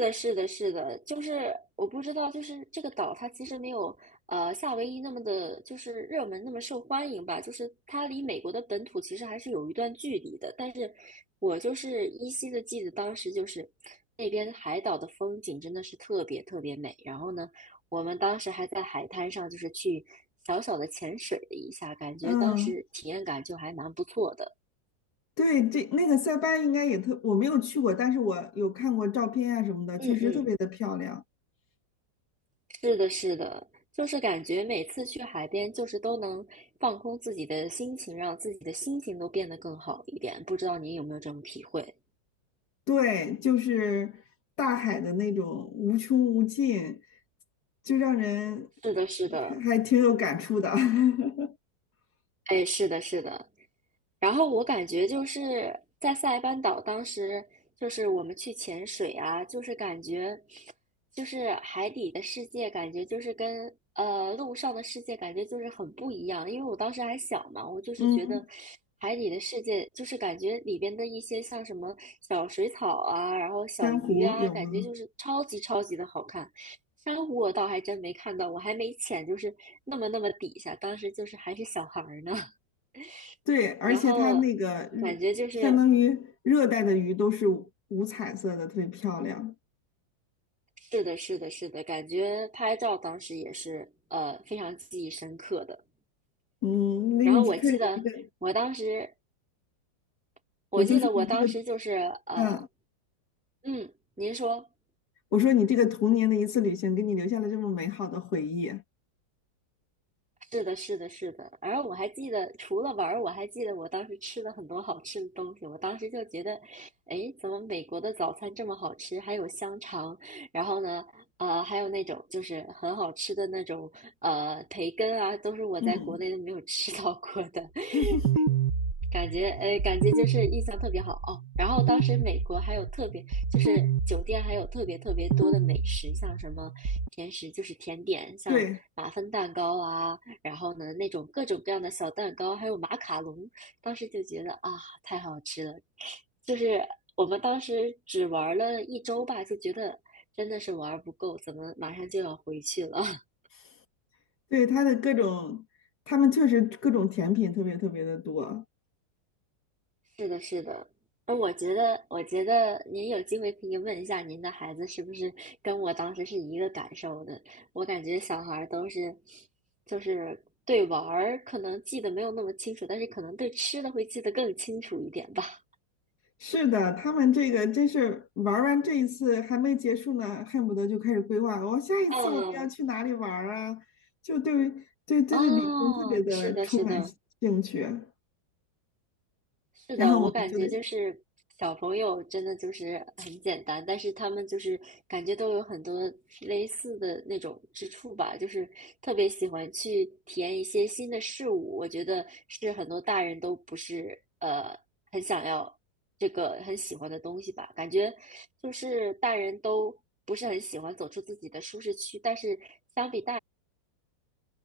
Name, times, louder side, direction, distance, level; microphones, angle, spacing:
voice 1, 0.0-24.5 30.0-30.5 32.7-33.7 34.0-41.9 48.8-49.6 52.5-53.5 54.2-57.5 57.8-60.7 61.1-76.8 77.1-82.5 82.9-83.3 83.9-84.4 85.0-85.8 90.8-95.8 97.2-98.0 98.4-99.1 100.7-102.6 103.6-103.9 104.2-104.7 110.5-128.2 128.5-128.6 129.1-138.7 139.0-146.2 146.5-153.2 160.2-160.9 161.3-169.4 169.9-170.4 170.7-175.6 182.1-182.7 185.3-187.1 189.9-191.2 191.6-204.8 205.1-205.7 206.2-210.0 210.3-213.4, right 2 dB, 5° right, 2.4 m, -32 dB
voice 2, 22.2-22.7 25.4-31.2 42.9-44.2 44.6-47.0 47.8-48.7 49.5-51.5 68.0-68.4 73.8-74.9 83.5-85.2 85.6-89.5 96.6-98.2 100.8-101.5 102.4-102.7 105.3-108.8 125.8-126.2 127.9-128.3 138.5-138.8 153.6-153.8 154.5-155.6 156.1-158.6 176.4-183.8 184.2-187.1 187.4-188.1 190.0-190.7, left 7 dB, 55° left, 2.3 m, -26 dB
sound 1, 128.0-137.1, right 6 dB, 50° right, 1.8 m, -27 dB
omnidirectional pair, 2.1 m